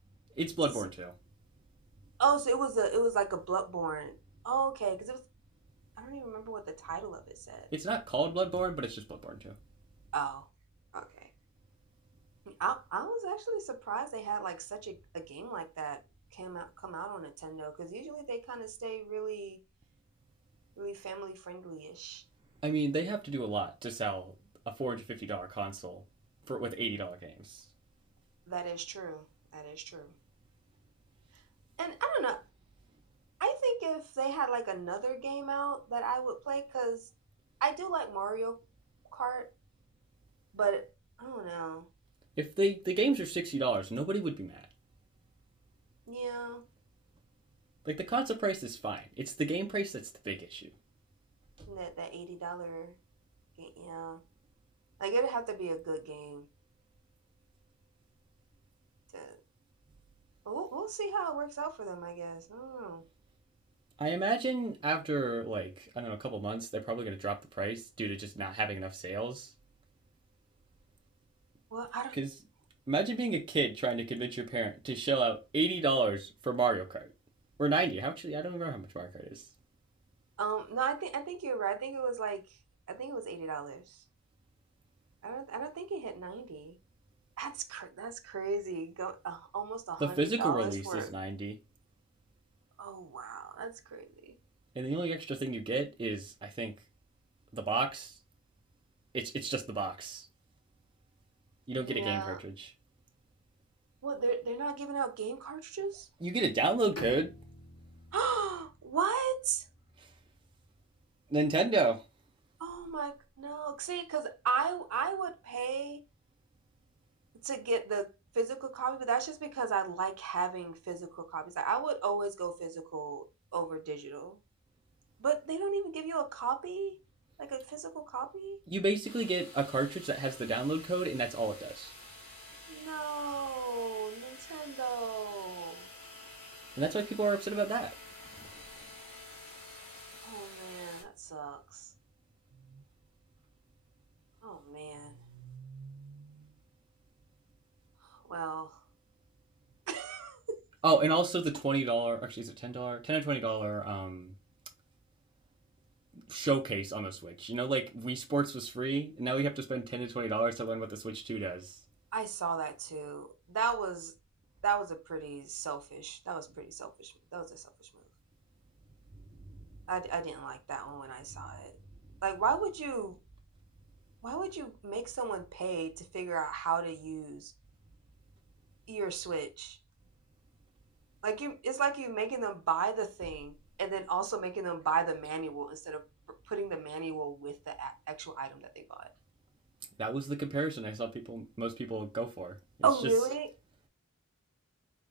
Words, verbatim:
It's Bloodborne two. Oh, so it was a it was like a Bloodborne. Oh, okay, because it was. I don't even remember what the title of it said. It's not called Bloodborne, but it's just Bloodborne two. Oh, okay. I I was actually surprised they had like such a, a game like that came out come out on Nintendo, because usually they kind of stay really, really family friendly ish. I mean, they have to do a lot to sell a four hundred fifty dollars console for with eighty dollars games. That is true. That is true. And I don't know. I think if they had like another game out that I would play, because I do like Mario Kart, but I don't know. If they the games are sixty dollars, nobody would be mad. Yeah. Like, the console price is fine. It's the game price that's the big issue. That that eighty dollars game, yeah. Like, it'd have to be a good game. To, but we'll, we'll see how it works out for them, I guess. I don't know. I imagine after, like, I don't know, a couple months, they're probably going to drop the price due to just not having enough sales. Well, I don't... Because imagine being a kid trying to convince your parent to shell out eighty dollars for Mario Kart. Or ninety dollars. How much? I don't remember how much Mario Kart is. Um, no, I think I think you're right. I think it was like, I think it was eighty dollars. I don't, I don't think it hit ninety. That's cr- that's crazy. Go uh, almost a hundred. The physical release for... is ninety. Oh wow, that's crazy. And the only extra thing you get is, I think, the box. It's it's just the box. You don't get yeah. a game cartridge. What? They're they're not giving out game cartridges? You get a download code. What? Nintendo. Oh my no! See, because I I would pay to get the physical copy, but that's just because I like having physical copies. Like, I would always go physical over digital, but they don't even give you a copy, like a physical copy. You basically get a cartridge that has the download code, and that's all it does. No, Nintendo. And that's why people are upset about that. Oh man, that sucks. Oh man. Well. Oh, and also the twenty dollars, actually, is it ten dollars? ten or twenty dollars um, showcase on the Switch. You know, like, Wii Sports was free, and now we have to spend ten to twenty dollars to learn what the Switch two does. I saw that too. That was that was a pretty selfish. That was pretty selfish. That was a selfish move. I, I didn't like that one when I saw it. Like, why would you why would you make someone pay to figure out how to use your Switch? Like, you it's like you making them buy the thing and then also making them buy the manual instead of putting the manual with the actual item that they bought. That was the comparison I saw people, most people go for. It's oh, just, really?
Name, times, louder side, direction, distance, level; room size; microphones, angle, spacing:
voice 1, 0.4-1.1 7.7-9.5 22.6-24.3 24.8-26.0 26.5-27.6 42.4-44.6 47.8-50.7 64.0-69.5 72.1-72.3 72.9-77.1 77.6-79.4 90.0-91.6 94.8-96.7 97.5-98.1 99.1-100.3 101.7-102.7 106.2-107.3 110.0-110.1 111.3-112.0 128.7-131.9 136.8-137.9 150.8-154.3 156.3-161.8 190.0-192.5, right 3 dB, 20° right, 0.4 m, -32 dB
voice 2, 2.2-4.1 4.4-5.2 6.0-7.7 10.1-10.4 10.9-11.1 12.6-16.0 16.3-19.6 20.8-22.2 28.5-29.2 29.5-30.1 31.8-32.4 33.4-37.0 37.6-38.6 39.1-39.5 40.5-40.9 41.2-41.9 46.1-46.6 51.7-52.9 53.6-54.2 55.0-56.4 59.1-59.4 60.5-63.0 71.7-72.2 80.4-82.4 82.9-83.8 85.2-86.7 87.4-91.1 92.8-94.3 101.7-102.4 104.0-106.1 108.1-109.6 112.6-116.0 117.4-118.1 118.3-123.2 123.5-124.4 125.2-126.9 127.4-128.6 132.7-135.9 140.2-141.8 142.7-142.8 144.4-146.5 148.1-148.8 149.9-150.6 162.1-164.1 164.6-167.6 169.9-171.7 172.2-173.2 174.2-177.5 178.9-179.8 181.2-186.0 186.5-189.1 192.8-193.5, right 5 dB, 80° right, 0.5 m, -34 dB
Bowed string instrument, 107.0-110.9, left 1 dB, 85° left, 1.4 m, -50 dB
sound 1, 129.0-141.0, left 2 dB, 30° left, 1.5 m, -50 dB
3.7 x 3.5 x 2.5 m
head